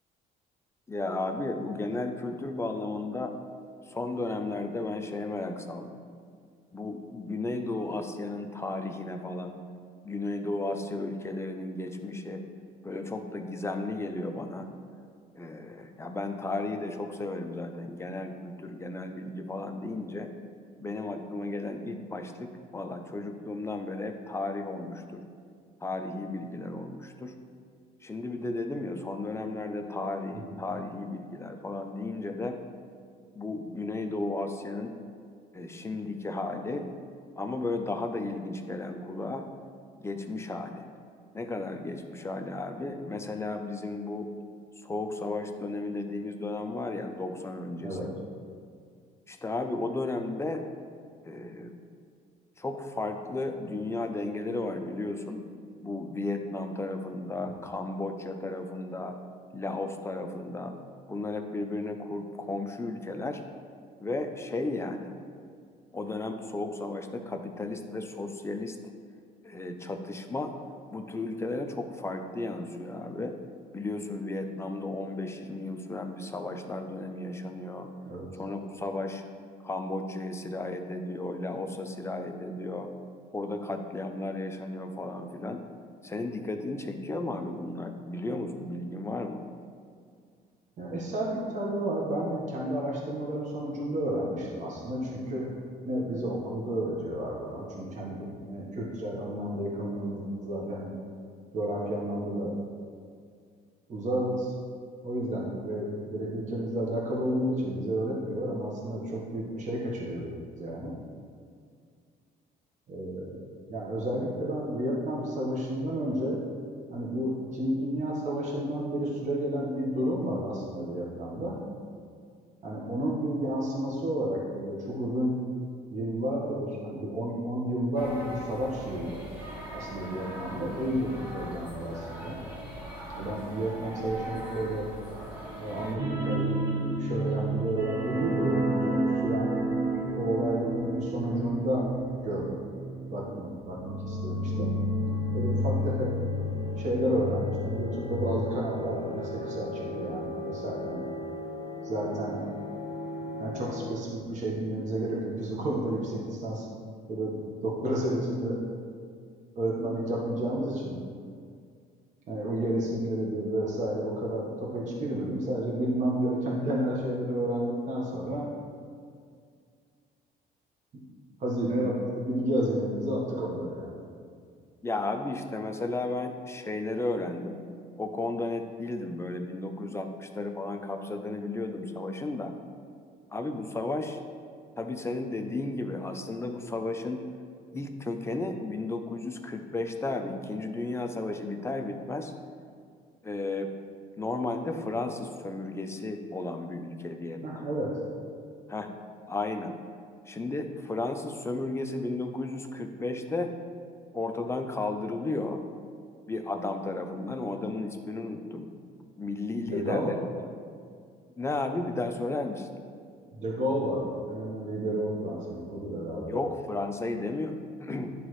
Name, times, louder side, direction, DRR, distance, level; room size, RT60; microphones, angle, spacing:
voice 1, 0.9-3.3 3.9-6.0 6.7-9.6 10.0-12.4 12.8-14.7 15.3-20.3 20.8-25.2 25.8-27.3 28.0-32.6 33.3-34.9 35.5-36.9 37.4-39.5 40.0-40.8 41.3-44.3 44.8-48.0 49.3-50.6 51.3-51.7 52.6-55.4 55.8-59.2 59.5-60.7 61.1-63.4 64.0-65.1 65.9-68.8 69.4-70.5 70.9-73.4 73.7-77.9 78.3-79.2 79.6-82.9 83.3-85.6 86.0-89.4 174.8-177.6 178.0-182.5 183.3-184.2 184.8-187.2 187.7-192.3 193.2-193.7 194.2-197.7 198.7-198.9 199.3-199.8 200.3-203.5 204.1-205.6 206.3-208.7 209.2-210.2 211.4-212.7 216.3-218.1, left 2 dB, 15° left, 5 dB, 0.5 m, -34 dB
voice 2, 90.8-95.5 95.8-100.9 101.5-102.5 103.9-104.5 105.0-110.9 112.9-113.4 113.7-116.4 116.9-121.6 122.6-125.4 125.9-129.2 129.7-132.4 133.1-134.9 135.6-136.5 137.0-139.5 140.2-141.9 142.2-142.5 143.1-144.8 145.3-146.1 146.8-151.1 151.8-152.4 153.4-156.7 157.1-158.6 159.5-161.0 162.3-168.5 171.4-174.0 197.4-198.0 209.7-210.1 213.3-216.4, right 1 dB, 45° right, -4 dB, 1.4 m, -31 dB
sound 1, 127.9-135.9, right 1 dB, 10° right, 1.6 m, -41 dB
sound 2, 136.0-149.2 149.5-149.7 150.1-150.2, right 1 dB, 25° right, 1.3 m, -31 dB
sound 3, 144.4-153.9, left 1 dB, 40° left, 0.9 m, -38 dB
11.0 x 3.6 x 3.2 m, 2.1 s
cardioid pair, 110°, 17 cm